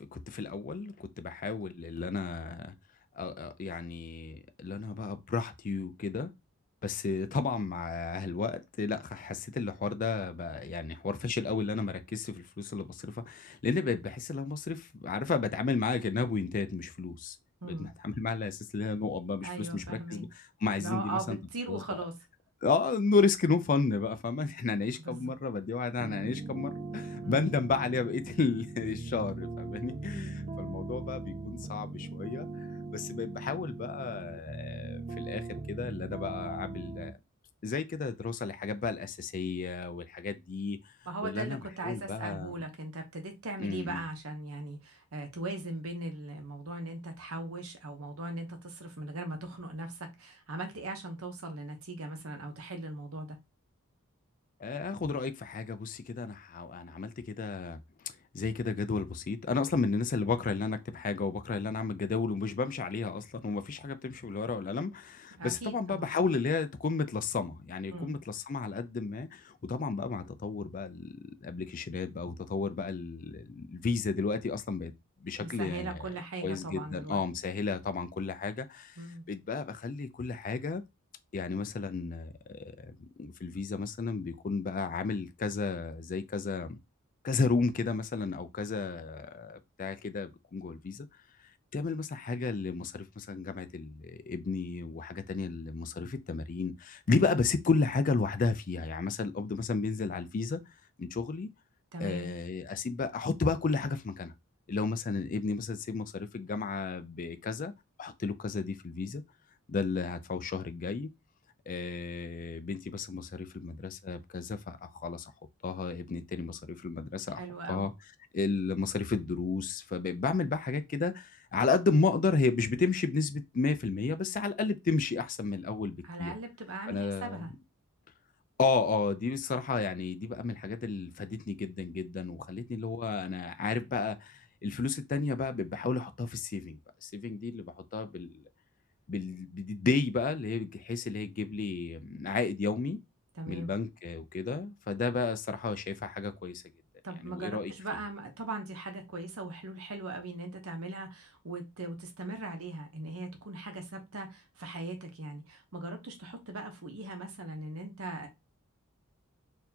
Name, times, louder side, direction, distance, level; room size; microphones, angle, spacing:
voice 1, 0.0-2.7 3.1-6.3 6.8-17.4 17.7-20.3 20.6-21.4 21.7-22.0 22.6-32.5 32.9-37.1 37.6-40.8 41.2-42.5 43.6-44.0 54.6-57.8 58.3-74.9 75.2-76.1 76.4-79.0 79.3-80.8 81.3-86.8 87.2-91.1 91.7-100.6 101.0-101.5 102.0-104.3 104.7-107.7 108.0-109.2 109.7-111.1 111.7-115.3 115.6-117.4 117.7-117.9 118.3-126.3 126.9-127.4 128.6-138.4 139.1-143.0 143.5-146.6 147.2-147.7, left 4 dB, 40° left, 0.4 m, -32 dB
voice 2, 17.6-17.9 19.4-20.2 20.8-22.1 24.4-24.6 25.0-25.3 27.2-27.5 41.1-53.4 65.4-66.1 67.9-68.2 75.4-77.2 79.0-79.2 101.9-102.3 117.4-117.9 126.0-127.5 143.4-143.7 147.0-158.3, right 2 dB, 70° right, 1.0 m, -39 dB
sound 1, 26.0-37.1, right 3 dB, 30° right, 0.4 m, -40 dB
4.2 x 2.7 x 2.8 m
head